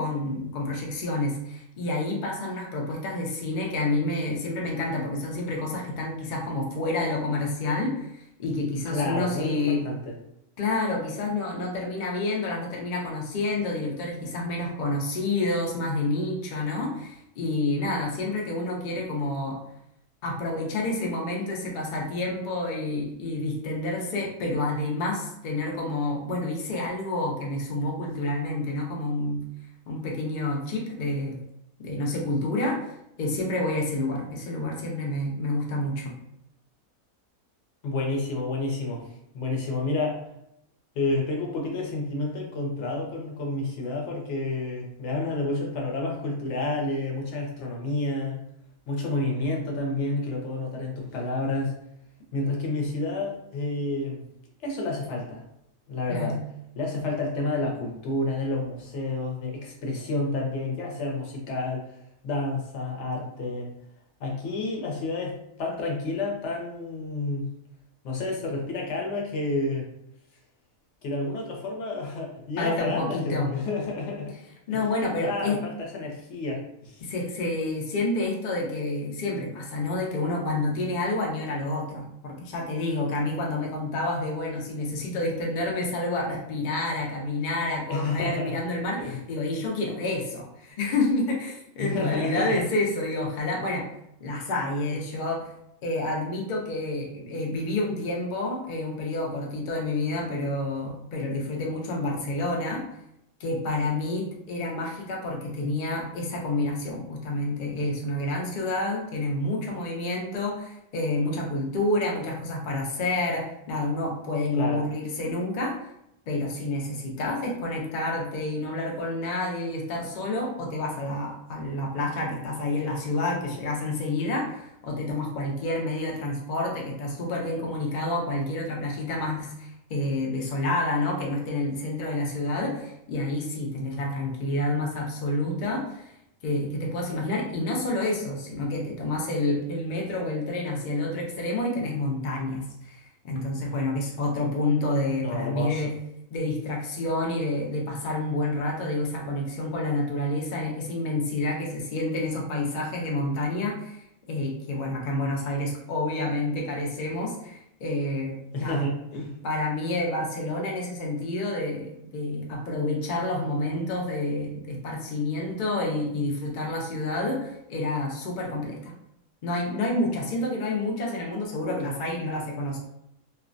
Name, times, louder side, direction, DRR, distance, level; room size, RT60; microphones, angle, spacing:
voice 1, 0.0-9.8 10.6-19.6 20.2-29.4 29.9-31.4 31.8-32.8 33.2-36.1 56.1-56.4 72.6-73.5 74.7-75.6 77.0-93.8 94.2-95.5 95.8-102.8 103.4-115.8 116.3-136.1 136.4-145.9 146.3-154.0 154.3-158.9 159.4-168.9 169.4-172.8, left 2 dB, 90° left, -1 dB, 0.4 m, -29 dB
voice 2, 8.9-10.1 37.8-39.1 39.3-40.2 41.0-48.4 48.9-51.7 52.3-54.2 54.6-55.4 55.9-56.4 56.8-62.0 62.2-63.7 64.2-67.4 68.0-69.9 71.0-74.3 74.7-74.9 75.2-77.0 87.9-88.6 89.0-89.2 91.8-92.6 114.6-114.8 145.2-145.9 158.5-159.3, left 2 dB, 65° left, 0 dB, 0.8 m, -30 dB
2.5 x 2.1 x 2.5 m, 0.78 s
omnidirectional pair, 1.5 m